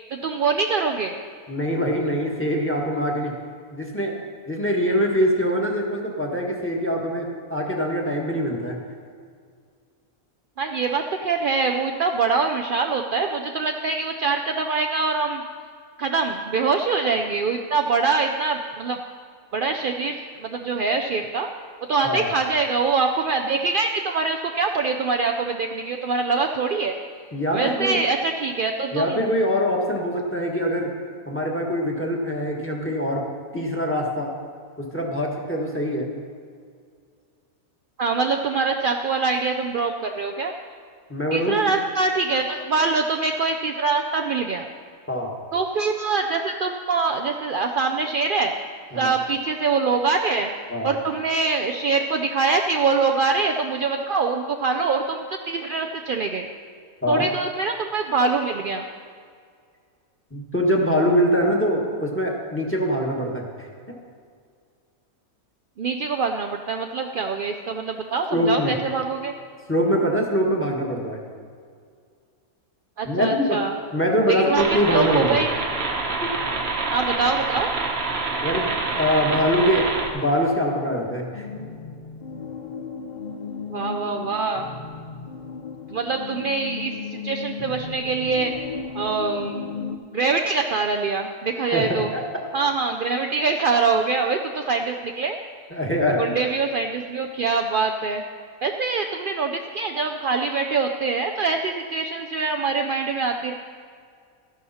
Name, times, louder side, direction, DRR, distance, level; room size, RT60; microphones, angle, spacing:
voice 1, 0.1-1.2 10.6-15.4 16.0-19.0 19.5-21.5 21.9-26.9 27.5-29.2 38.0-40.5 41.3-44.7 45.5-48.5 48.9-50.5 50.8-56.5 57.1-58.8 65.8-69.3 73.0-73.7 74.3-75.5 76.9-77.7 83.7-84.7 85.9-88.5 88.9-89.7 90.1-92.1 92.5-95.4 96.2-98.2 98.6-103.5, right 4 dB, 70° right, 4 dB, 0.5 m, -24 dB
voice 2, 1.5-3.3 3.7-4.1 4.5-8.8 22.0-22.3 27.3-28.0 28.9-30.9 31.2-33.2 33.5-34.3 34.9-36.1 41.1-41.5 45.1-45.3 48.9-49.1 50.7-50.9 57.0-57.3 60.3-63.7 68.3-68.7 69.7-71.2 73.0-73.6 73.9-75.4 76.2-76.3 78.4-79.8 80.1-81.5 91.7-92.2 95.7-96.2, equal, 10° left, 0 dB, 1.4 m, -23 dB
sound 1, 74.6-80.1, right 3 dB, 45° right, 1.3 m, -26 dB
sound 2, 81.3-90.0, left 5 dB, 45° left, 0.6 m, -35 dB
13.0 x 11.0 x 4.2 m, 2.1 s
omnidirectional pair, 1.5 m